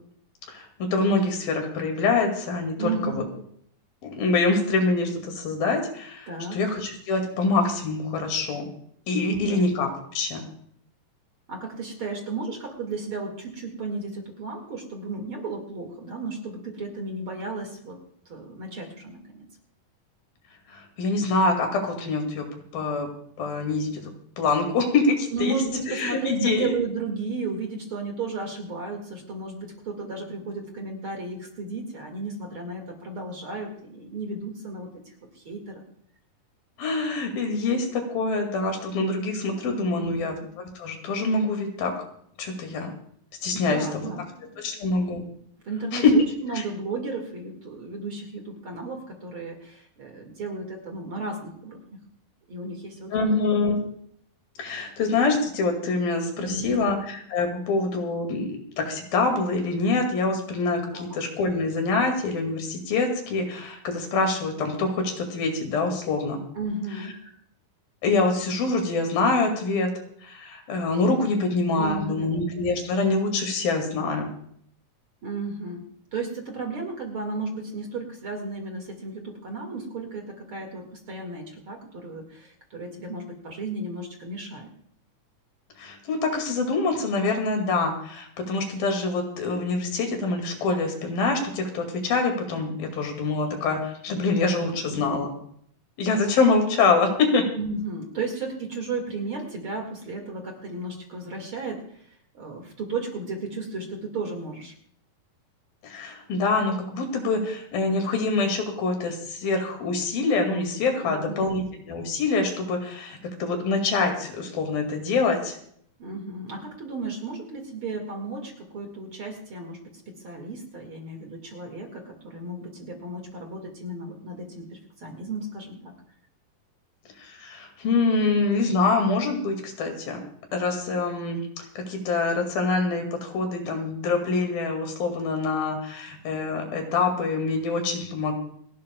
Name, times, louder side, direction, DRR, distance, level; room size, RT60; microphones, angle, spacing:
voice 1, 0.5-3.2 4.0-8.7 9.1-10.5 20.7-22.5 22.7-23.1 23.4-25.6 25.9-26.7 36.8-41.9 42.4-42.9 43.4-44.1 44.6-45.2 45.9-46.1 46.5-46.6 53.1-53.8 54.6-66.4 68.0-69.9 70.2-74.3 85.8-95.3 96.0-97.4 105.8-115.6 127.2-130.2 130.5-131.4 131.8-138.3, left 3 dB, 80° left, 4 dB, 4.0 m, -25 dB
voice 2, 2.8-3.3 6.3-6.6 9.2-9.7 11.5-18.0 18.3-19.5 25.3-35.8 39.9-40.4 43.5-44.7 45.6-52.0 52.5-53.4 56.4-56.9 60.9-61.2 66.5-67.2 71.8-72.3 75.2-75.8 76.1-84.7 94.7-95.2 97.5-104.7 111.0-111.6 116.0-125.9, right 3 dB, 40° right, 3 dB, 2.4 m, -34 dB
29.5 x 12.0 x 2.3 m, 0.65 s
omnidirectional pair, 4.0 m